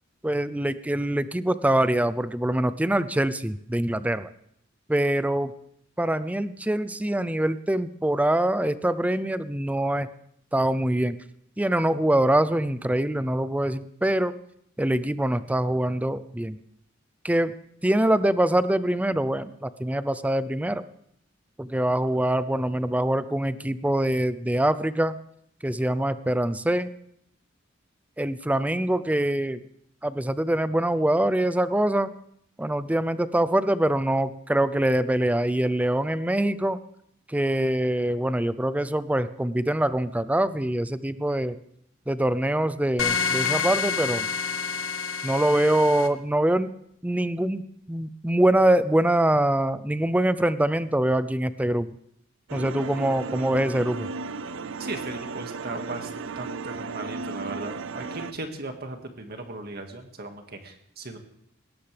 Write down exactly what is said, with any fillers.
Pues le- que el equipo está variado, porque por lo menos tiene al Chelsea de Inglaterra. Pero para mí el Chelsea a nivel temporada, esta Premier no ha estado muy bien. Tiene unos jugadorazos increíbles, no lo puedo decir, pero el equipo no está jugando bien. Que tiene las de pasar de primero, bueno, las tiene de pasar de primero, porque va a jugar, por lo menos va a jugar con un equipo de, de África que se llama Esperance, el Flamengo que a pesar de tener buenos jugadores y esa cosa, bueno, últimamente ha estado fuerte, pero no creo que le dé pelea. Y el León en México, que bueno, yo creo que eso pues compite en la CONCACAF y ese tipo de, de torneos de, de esa parte, pero no lo veo, no veo ningún buena, buena, ningún buen enfrentamiento veo aquí en este grupo. No sé tú cómo, cómo ves ese grupo. Sí, este grupo está bastante normalito, la verdad. Aquí el Chelsea va a pasar de primero por obligación, solo que si no,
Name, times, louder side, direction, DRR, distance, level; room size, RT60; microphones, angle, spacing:
voice 1, 0.2-4.3 4.9-5.5 6.0-10.1 10.5-11.2 11.6-14.3 14.8-16.6 17.2-17.5 17.8-20.8 21.6-25.2 25.6-26.9 28.2-29.6 30.0-32.1 32.6-36.8 37.3-41.6 42.1-44.3 45.2-46.7 47.0-51.9 52.5-54.1, right 1 dB, 10° right, 14 dB, 0.5 m, -24 dB
sound 1, 43.0-46.1, left 5 dB, 80° left, 1.3 m, -28 dB
sound 2, 52.5-58.3, right 3 dB, 75° right, 0.6 m, -35 dB
voice 2, 54.8-61.2, right 2 dB, 55° right, 5 dB, 2.0 m, -37 dB
20.0 x 17.5 x 3.4 m, 0.71 s
head